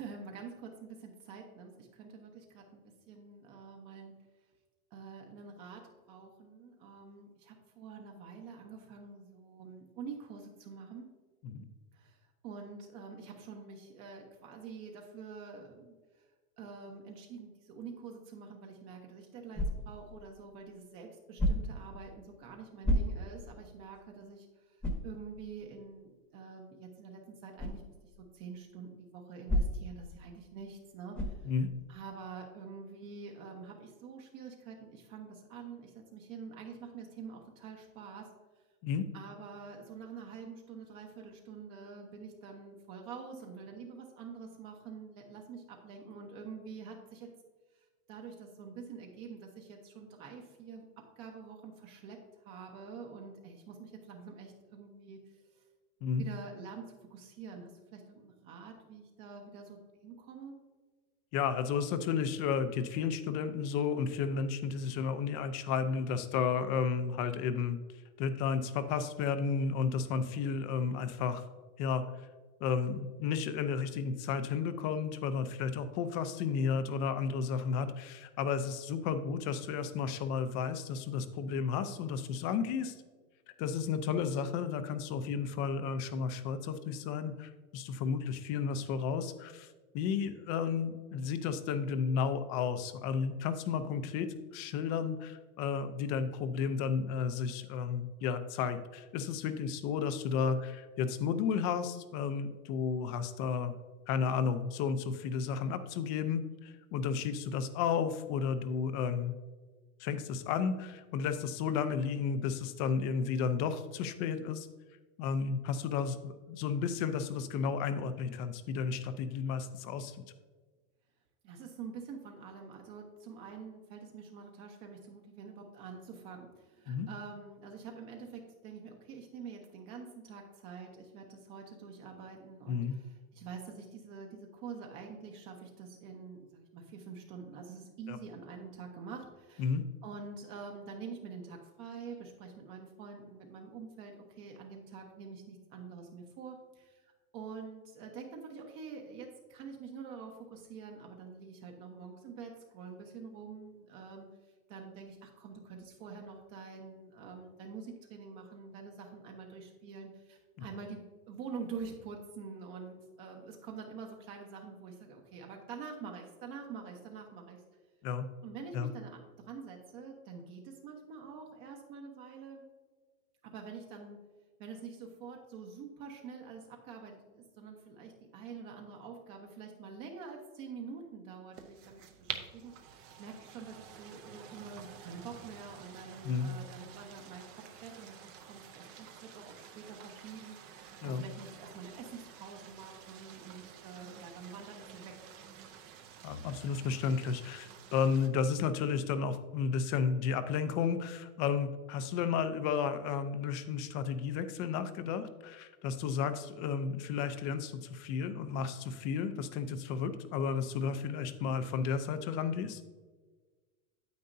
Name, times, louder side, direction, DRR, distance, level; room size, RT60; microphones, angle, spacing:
voice 1, 0.0-4.1 4.9-11.1 11.9-16.3 16.6-24.8 25.0-27.8 28.3-31.5 31.9-38.3 39.1-47.3 47.7-52.2 52.4-55.6 56.1-60.6 121.4-139.7 140.0-154.3 154.7-167.6 168.4-172.6 173.4-174.2 174.6-195.1, right 5 dB, 45° right, 1 dB, 1.2 m, -47 dB
sound 1, 19.5-20.1 21.4-21.9 22.8-23.5 24.0-24.1 24.8-25.2 27.6-27.8 29.5-30.0 31.1-31.5, equal, 5° left, 1.1 m, -31 dB
voice 2, 61.3-67.8 68.2-71.4 71.8-72.0 72.6-82.9 83.6-89.7 89.9-103.8 104.1-109.4 110.0-114.7 115.2-120.2 126.9-127.1 132.7-132.9 138.1-138.2 139.6-139.8 168.0-168.3 168.7-168.9 186.2-186.5 191.0-191.2 196.2-212.8, left 6 dB, 40° left, 11 dB, 0.7 m, -33 dB
sound 2, 181.5-198.3, right 8 dB, 30° right, 0.7 m, -50 dB
9.4 x 8.0 x 2.7 m, 1.4 s
supercardioid pair, 145°, 44 cm